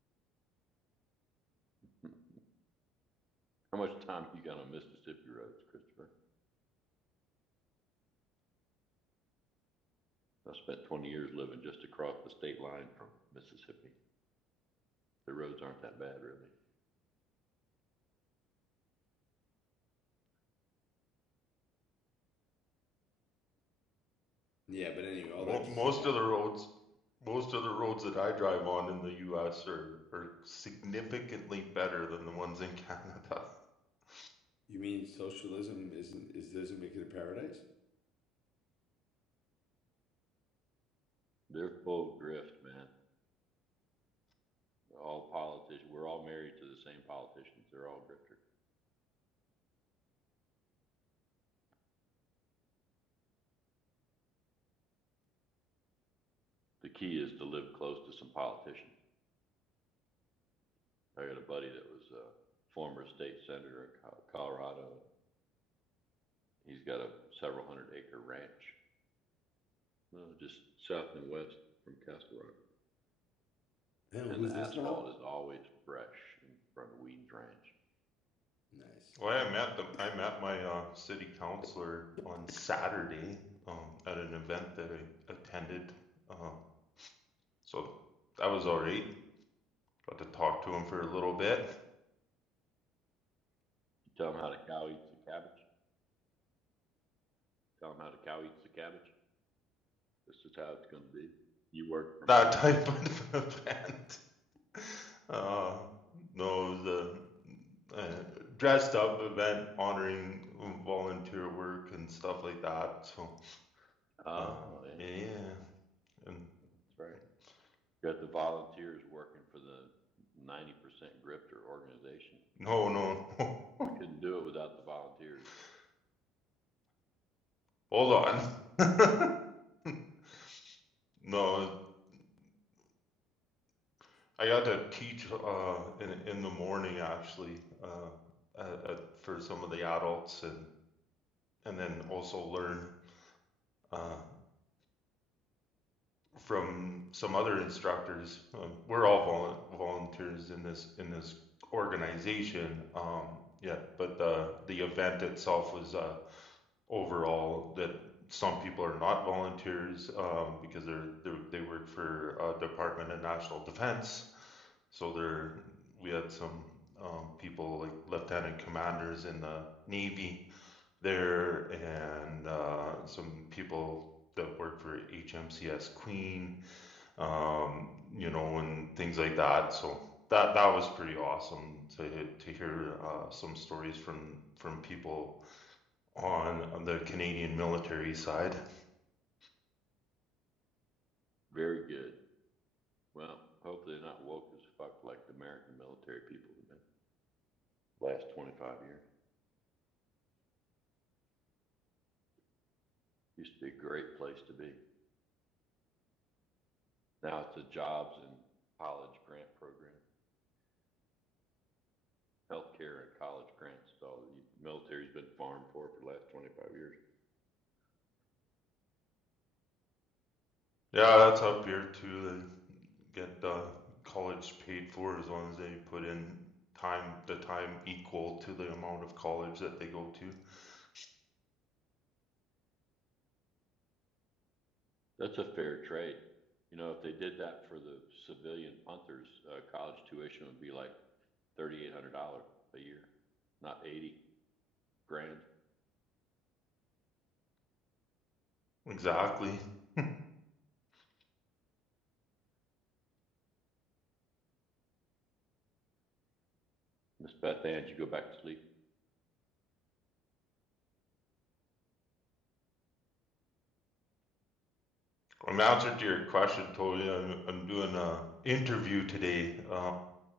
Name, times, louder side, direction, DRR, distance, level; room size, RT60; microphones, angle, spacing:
voice 1, 2.0-2.4 3.7-6.1 10.4-13.9 15.3-16.5 41.5-42.9 44.9-48.2 56.8-58.9 61.2-62.3 62.7-65.0 66.6-68.7 70.1-71.6 71.9-72.5 74.3-75.6 75.9-77.7 94.2-95.0 95.3-95.5 97.8-99.0 100.3-101.3 101.7-102.5 114.2-115.1 117.0-117.2 118.0-119.9 120.3-122.3 124.0-125.5 172.8-173.0 191.5-192.2 193.1-196.8 198.0-199.0 203.4-204.8 207.2-208.4 208.8-210.0 212.5-217.0 235.2-236.2 236.7-240.9 241.6-242.4 242.7-243.1 243.6-244.1 245.1-245.4 257.2-258.6, right 3 dB, 25° right, 9 dB, 0.6 m, -45 dB
voice 2, 24.7-26.1 34.7-37.6 74.1-75.0 78.7-79.1 80.0-80.1, left 6 dB, 55° left, 8 dB, 0.6 m, -42 dB
voice 3, 25.4-26.7 27.2-33.4 34.1-34.3 79.2-83.4 83.7-85.9 86.3-86.5 87.0-87.1 87.7-87.9 88.4-89.0 90.1-91.7 102.3-104.2 104.7-105.9 106.1-107.6 107.9-113.6 114.4-114.6 115.0-115.6 116.3-116.4 122.6-123.5 125.5-125.8 127.9-128.5 128.8-129.3 129.8-129.9 130.3-130.8 131.2-131.7 134.4-138.1 138.5-140.6 141.6-142.9 143.9-144.4 146.3-151.3 151.7-156.5 156.9-158.0 158.3-165.5 165.9-166.6 166.9-174.0 174.4-180.0 180.3-185.7 186.1-188.8 220.9-222.5 223.1-223.7 224.0-226.4 226.7-231.1 248.9-249.6 250.0-250.1 265.4-269.9, left 3 dB, 30° left, 6 dB, 1.0 m, -35 dB
6.2 x 3.5 x 4.6 m, 0.82 s
hypercardioid pair, 65°, 0 cm